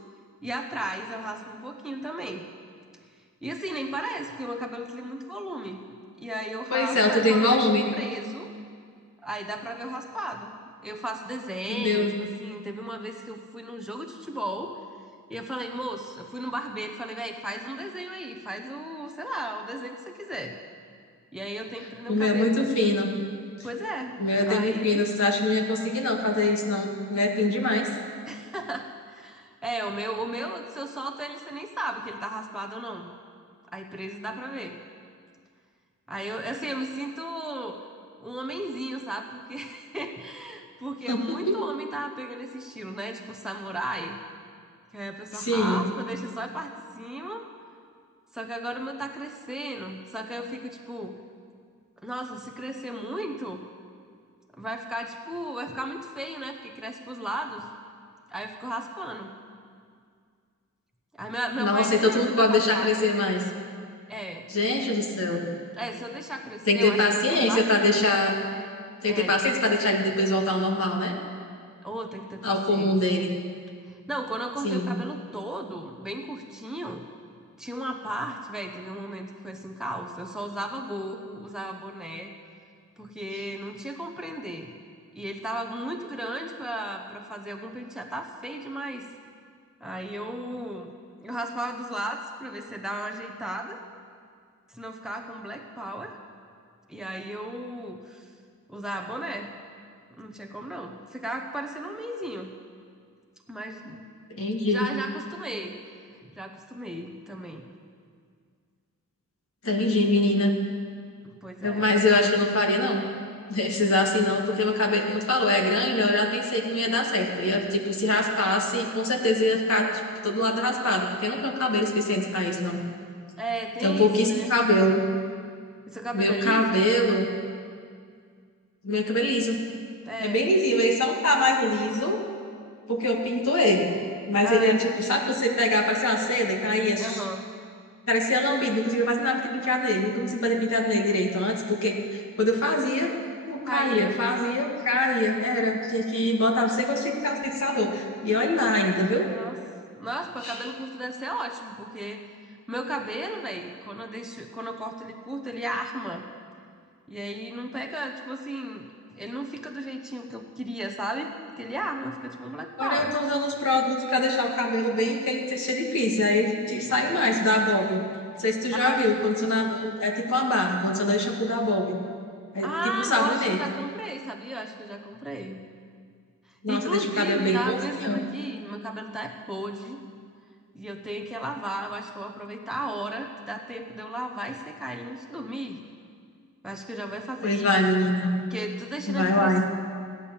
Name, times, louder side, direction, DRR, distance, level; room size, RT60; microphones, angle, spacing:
voice 1, 0.4-2.4 3.4-5.8 6.2-7.7 7.9-8.5 9.2-12.1 12.4-14.8 15.3-20.5 21.3-22.8 23.6-24.1 24.5-25.0 28.3-33.1 33.7-34.8 36.1-37.8 38.2-44.2 44.9-47.5 48.3-51.2 52.0-53.7 54.5-57.6 58.3-59.3 61.2-62.9 64.1-64.5 65.8-68.0 69.1-69.5 71.8-73.0 73.9-77.0 77.6-82.3 83.0-84.7 85.1-89.1 89.8-90.9 91.2-93.8 94.7-96.2 96.9-98.3 98.7-99.5 100.1-102.5 103.5-104.0 104.6-105.7 106.2-107.7 111.2-111.9 123.4-124.5 125.9-126.9 130.0-130.4 134.4-135.2 137.0-137.5 143.7-144.2 149.2-149.6 150.0-152.2 152.5-156.3 157.1-158.8 159.1-163.2 168.8-169.0 172.6-175.6 176.7-180.0 180.7-185.8 186.6-187.7 188.5-189.7, right 1 dB, 5° right, 2 dB, 0.8 m, -35 dB
voice 2, 6.7-7.8 11.7-12.2 22.1-23.1 24.2-27.9 41.1-41.5 45.4-45.8 61.6-63.4 64.5-65.4 66.7-68.3 69.0-71.2 72.4-73.3 74.6-74.9 104.3-104.9 109.6-110.5 111.6-113.1 113.5-119.9 120.2-122.8 123.8-125.0 126.1-127.2 128.8-129.6 130.2-132.2 132.9-133.9 134.3-134.8 135.1-137.2 138.1-143.1 143.4-149.3 150.4-150.6 162.8-168.0 168.4-172.0 172.5-172.7 173.1-173.6 176.6-178.2 187.4-188.3 189.1-189.7, left 1 dB, 65° left, 1 dB, 2.0 m, -24 dB
16.0 x 10.5 x 7.1 m, 2.1 s
head